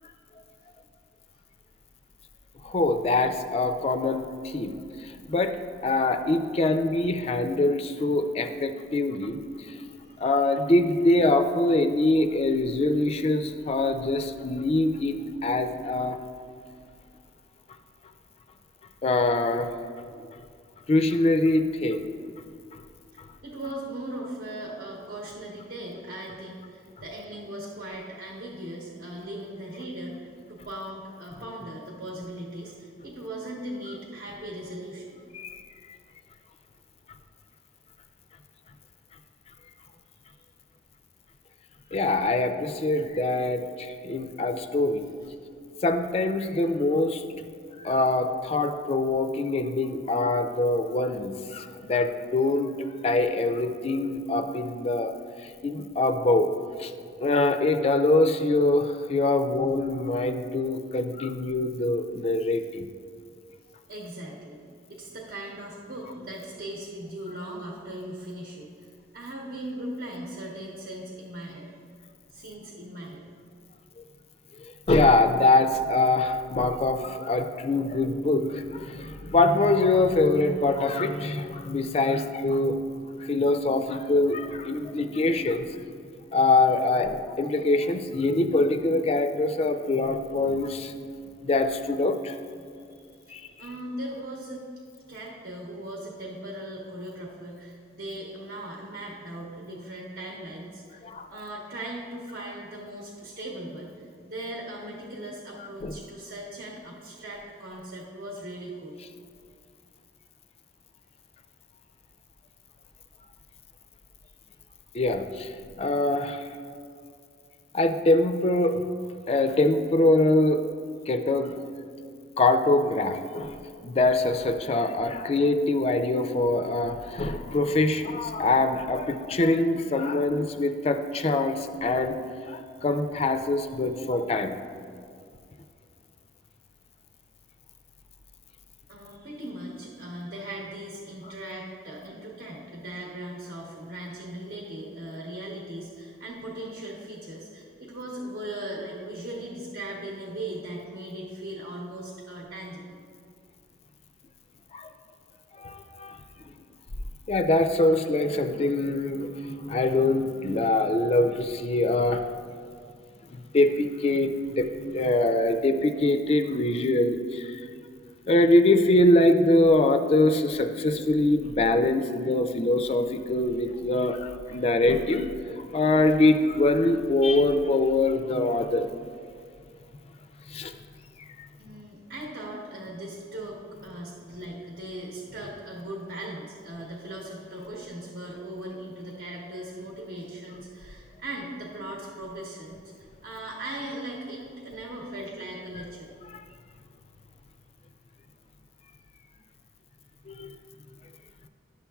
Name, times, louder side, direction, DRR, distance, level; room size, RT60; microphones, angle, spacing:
voice 1, 2.6-5.6 5.8-9.8 10.2-16.2 19.0-19.7 20.3-20.4 20.9-22.1 22.7-22.8 23.2-23.3 35.3-35.6 35.9-36.0 41.9-45.1 45.8-47.2 47.8-52.7 53.0-56.5 56.8-56.9 57.2-62.9 74.9-82.8 83.2-85.8 86.3-90.9 91.4-92.4 93.3-93.4 101.0-101.3 105.8-105.9 114.9-116.5 117.7-118.8 119.3-120.6 121.1-121.6 122.4-123.6 123.8-132.2 132.5-134.6 154.7-154.9 155.6-156.2 157.3-162.3 163.3-167.6 168.3-178.9 180.5-180.7 196.3-196.4 200.3-200.5, left 2 dB, 35° left, 8 dB, 0.3 m, -24 dB
voice 2, 9.7-10.3 23.4-35.1 40.3-40.4 41.8-42.0 63.9-64.6 64.9-71.7 72.3-73.2 93.0-94.6 95.1-101.0 101.3-109.0 138.9-153.0 181.6-196.1, right 1 dB, 60° right, -4 dB, 1.0 m, -39 dB
11.5 x 7.0 x 2.3 m, 2.3 s
head